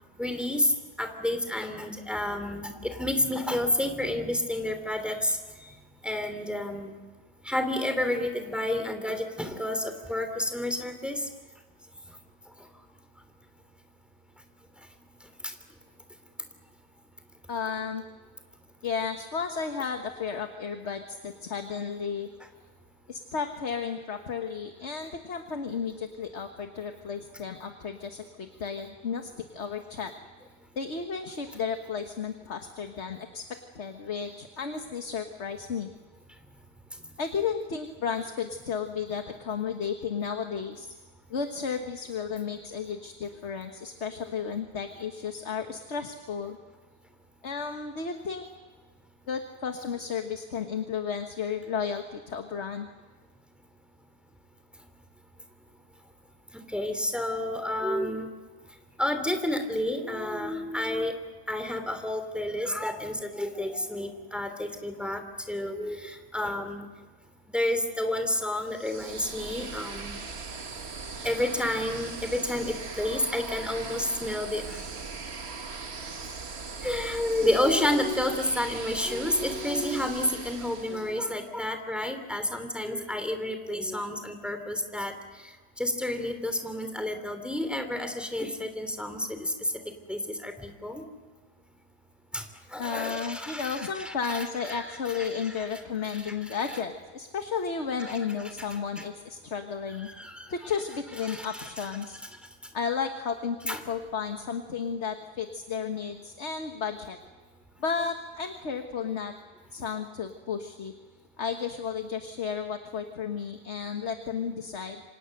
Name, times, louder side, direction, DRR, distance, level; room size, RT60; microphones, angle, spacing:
voice 1, 0.2-0.7 1.0-5.7 6.0-6.9 7.4-11.2 56.7-58.3 59.0-61.1 61.5-65.2 65.5-66.9 67.5-70.1 71.2-74.8 76.8-85.1 85.8-89.7 90.1-91.0 92.3-92.4 92.7-96.5 98.0-98.2 99.0-99.1 99.9-100.7 101.2-101.9 103.7-103.8, left 1 dB, ahead, 6 dB, 2.9 m, -30 dB
voice 2, 17.5-18.0 18.8-22.3 23.1-30.1 30.7-33.5 33.7-35.9 37.2-40.9 41.3-46.6 47.4-48.4 49.3-52.9 92.8-100.1 100.5-102.2 102.7-107.2 107.8-109.3 109.7-110.9 111.4-115.0, left 6 dB, 45° left, 5 dB, 1.6 m, -33 dB
sound 1, 68.7-81.4, right 4 dB, 45° right, 1.6 m, -39 dB
28.5 x 25.5 x 6.6 m, 1.3 s
omnidirectional pair, 1.7 m